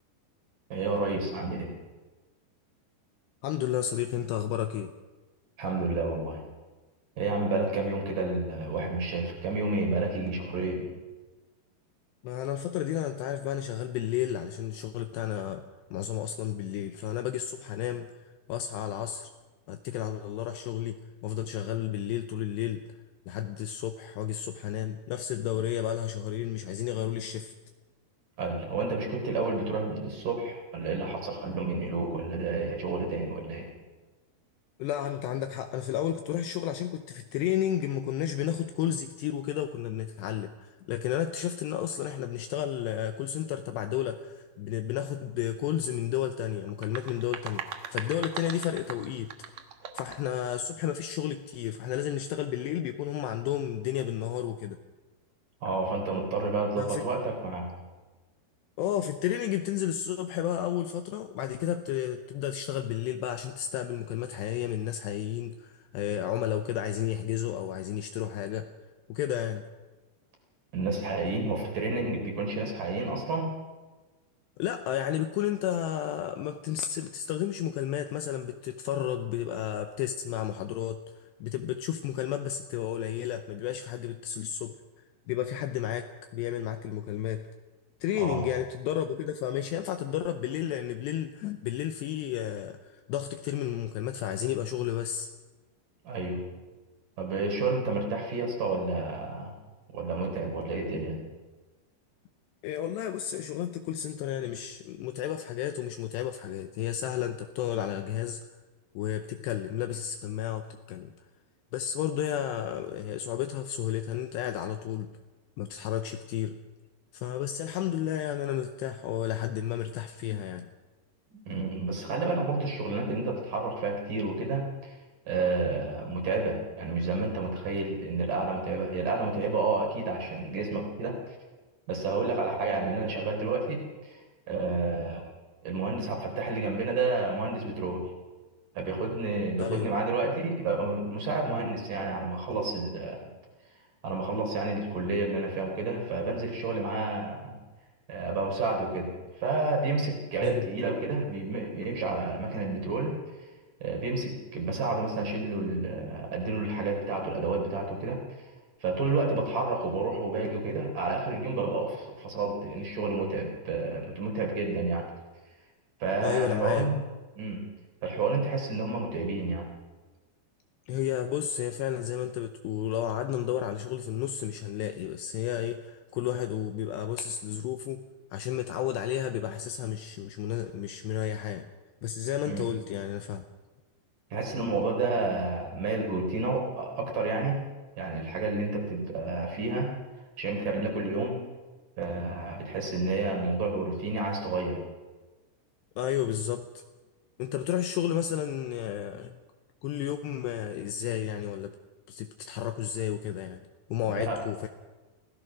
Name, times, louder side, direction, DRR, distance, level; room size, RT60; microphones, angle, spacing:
voice 1, 0.7-1.7 5.6-6.4 7.2-10.9 28.4-33.7 55.6-57.7 70.7-73.6 88.1-88.5 96.0-96.6 97.2-99.6 99.9-101.2 121.3-124.9 125.3-131.4 131.9-134.2 134.5-135.2 135.6-138.1 138.7-143.2 144.0-147.6 148.1-153.2 153.8-158.2 158.8-165.1 166.0-166.9 167.4-167.7 168.0-169.7 182.5-182.7 184.3-187.6 188.0-190.0 190.4-191.4 192.0-194.9 204.1-204.4, right 3 dB, 45° right, 2 dB, 5.0 m, -30 dB
voice 2, 3.4-4.9 12.2-15.6 15.9-18.1 18.5-19.3 19.7-21.0 21.2-22.8 23.3-27.5 34.8-47.6 47.9-49.3 49.9-54.8 56.8-57.0 58.8-68.7 69.1-69.6 74.6-84.8 85.3-87.4 88.0-95.3 100.9-101.0 102.6-108.4 109.0-111.1 111.7-115.1 115.6-116.6 117.1-120.7 139.6-139.9 150.4-150.7 166.2-167.0 170.9-178.1 178.3-181.7 182.0-183.5 196.0-196.8 197.4-199.4 199.8-201.8 202.1-203.6 203.9-204.7, left 11 dB, 80° left, 7 dB, 2.7 m, -32 dB
sound 1, 46.7-50.3, right 8 dB, 85° right, 1.5 m, -39 dB
26.0 x 16.5 x 6.2 m, 1.2 s
omnidirectional pair, 5.3 m